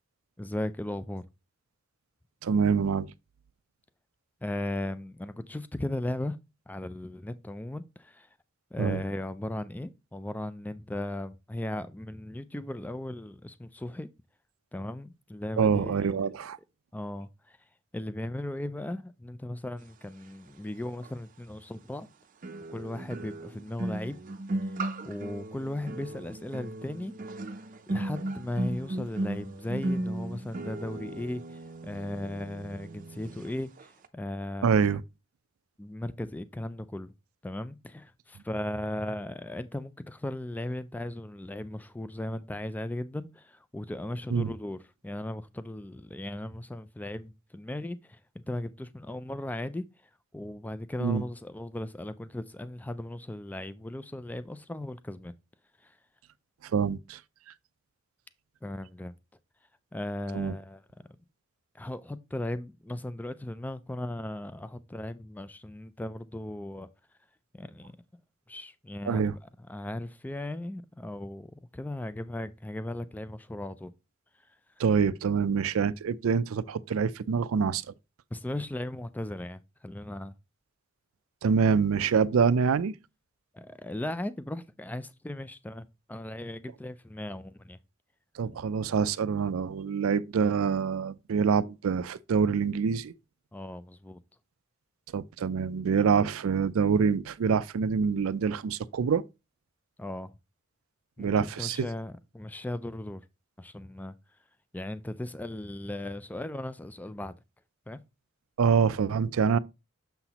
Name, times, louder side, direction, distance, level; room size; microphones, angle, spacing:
voice 1, 0.4-1.2 4.4-6.4 6.7-8.3 8.7-14.1 14.7-16.1 16.9-17.6 17.9-22.1 22.7-24.2 25.0-27.2 27.9-34.9 35.8-37.1 37.4-44.8 45.0-49.8 50.3-55.3 55.8-56.0 58.6-59.1 59.9-60.8 61.7-66.9 67.5-68.0 68.5-69.2 69.7-73.9 78.3-80.3 83.5-87.8 93.5-94.2 100.0-100.3 101.2-103.2 103.6-104.2 104.7-107.3 107.9-108.0, left 1 dB, 10° left, 0.3 m, -37 dB
voice 2, 2.4-3.1 8.8-9.0 15.6-16.6 34.6-35.0 44.3-44.5 51.0-51.2 56.7-57.2 60.3-60.5 69.1-69.3 74.8-77.8 81.4-82.9 88.4-93.1 95.1-99.2 101.2-101.8 108.6-109.6, right 6 dB, 85° right, 0.4 m, -26 dB
sound 1, 21.0-21.1 22.4-33.5 33.8-34.1, right 1 dB, 40° right, 0.6 m, -36 dB
7.0 x 5.8 x 2.9 m
head